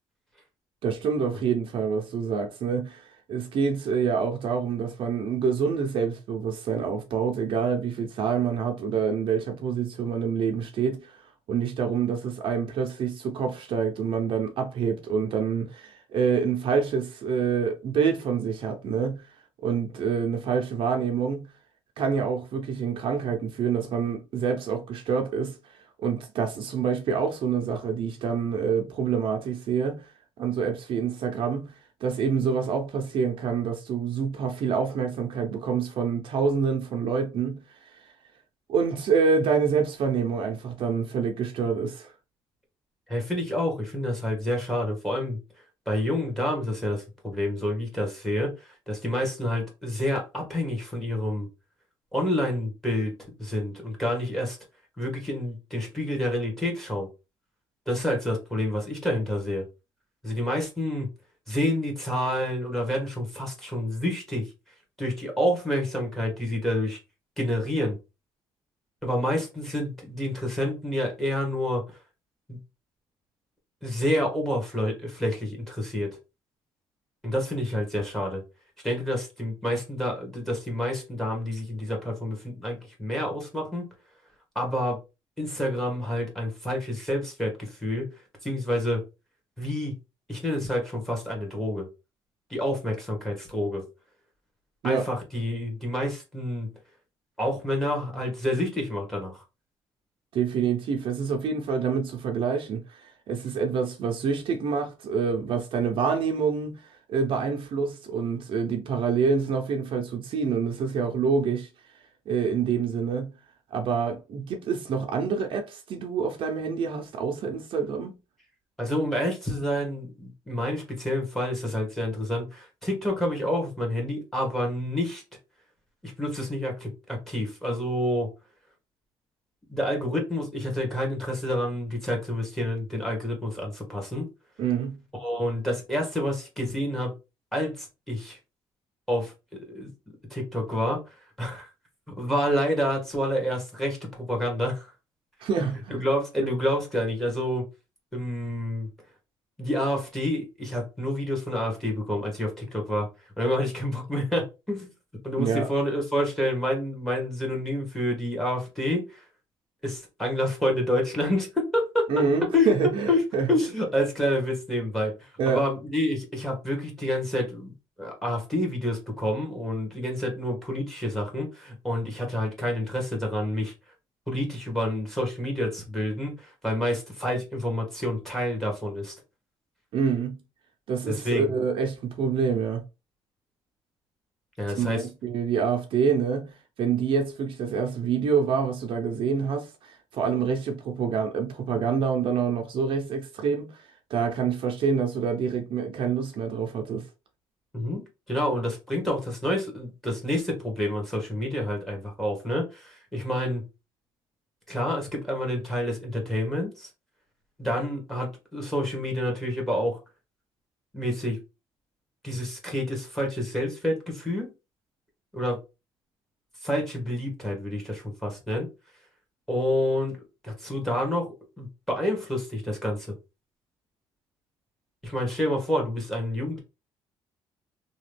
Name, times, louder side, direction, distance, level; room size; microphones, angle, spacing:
voice 1, 0.8-11.2 11.5-19.3 19.6-21.5 22.0-25.6 26.0-30.1 30.4-31.7 32.0-37.6 38.7-42.1 94.8-95.1 100.3-106.8 107.1-111.7 112.3-113.4 113.7-118.2 134.6-135.0 145.4-146.0 146.4-146.5 155.4-155.7 162.1-163.5 165.4-165.6 179.9-180.4 180.9-182.8 184.8-193.7 194.1-197.1, right 6 dB, 60° right, 0.6 m, -27 dB
voice 2, 43.1-45.4 45.9-51.5 52.1-53.1 53.4-54.6 55.0-57.1 57.9-59.7 60.2-61.1 61.5-64.5 65.0-67.0 67.4-68.0 69.0-71.8 72.5-72.6 73.8-76.1 77.2-78.4 78.8-83.9 84.5-85.0 85.4-88.1 88.4-89.0 89.6-90.0 90.3-91.9 92.5-93.8 94.8-96.7 97.4-99.4 118.8-125.2 126.0-128.3 129.7-134.3 135.2-137.1 137.5-138.4 139.1-139.9 140.3-141.0 141.4-141.7 142.1-144.9 145.9-147.6 148.1-148.9 149.6-153.1 153.4-154.9 155.2-159.2 159.8-173.7 174.3-179.1 181.1-181.4 184.6-185.0 197.7-203.6 204.7-206.9 207.6-210.0 210.9-211.4 212.2-214.5 215.3-215.6 216.6-218.7 219.5-220.2 220.4-221.3 221.6-223.1 225.0-226.6, left 1 dB, 5° left, 1.2 m, -28 dB
2.9 x 2.3 x 3.3 m
cardioid pair, 145°, 10 cm